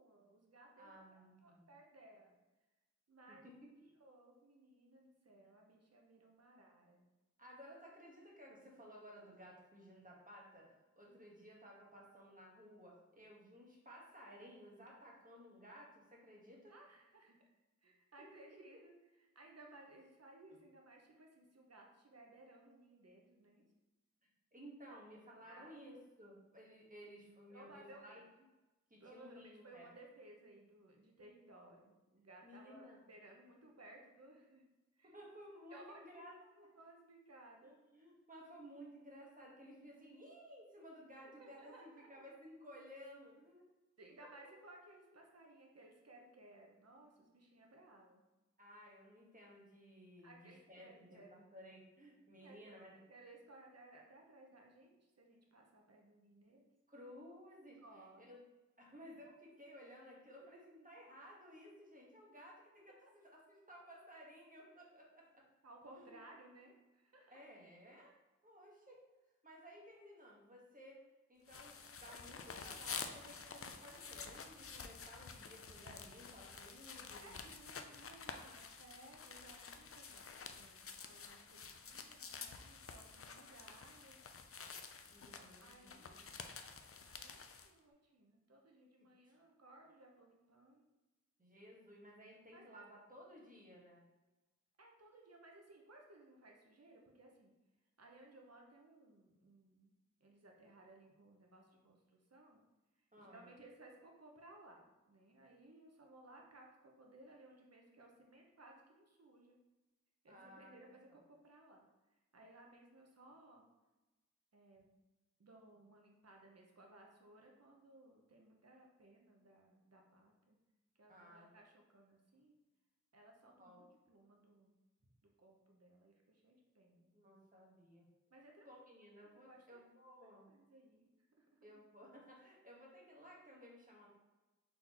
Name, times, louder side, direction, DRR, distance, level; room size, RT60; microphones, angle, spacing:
voice 1, 0.0-2.4 3.1-3.6 4.0-7.1 11.0-11.3 16.7-17.4 17.8-23.7 24.9-25.0 25.3-25.9 27.5-28.3 29.0-34.6 35.0-35.1 35.7-37.8 41.2-42.2 44.0-48.2 50.2-51.4 52.4-56.7 57.8-58.3 60.4-60.9 63.0-63.1 65.6-67.3 73.3-73.4 77.2-84.2 85.6-86.2 87.1-90.9 92.5-92.8 94.8-97.5 98.0-99.9 100.2-102.6 103.2-109.6 110.2-111.9 112.3-113.6 114.5-115.0 115.4-120.6 121.0-122.5 123.1-124.7 125.2-127.1 128.3-128.7 129.3-129.8 130.4-131.1 131.4-131.8, right 2 dB, 55° right, 1 dB, 0.9 m, -61 dB
voice 2, 0.8-1.6 3.3-3.6 7.4-16.7 18.2-18.4 24.5-28.2 28.9-29.9 32.4-33.0 35.0-36.4 37.6-43.7 44.2-44.6 48.6-53.0 56.9-58.4 58.8-65.4 65.9-66.2 67.3-68.1 68.4-69.0 69.4-71.0 71.3-77.3 85.1-86.4 91.4-94.0 103.1-103.5 110.3-111.2 121.1-121.5 123.6-123.8 127.1-128.1 128.6-130.5 131.6-134.1, equal, 25° right, -3 dB, 1.3 m, -57 dB
sound 1, 71.5-87.7, left 5 dB, 50° left, 0.4 m, -50 dB
3.9 x 3.8 x 3.0 m, 1.1 s
wide cardioid pair, 50°, 31 cm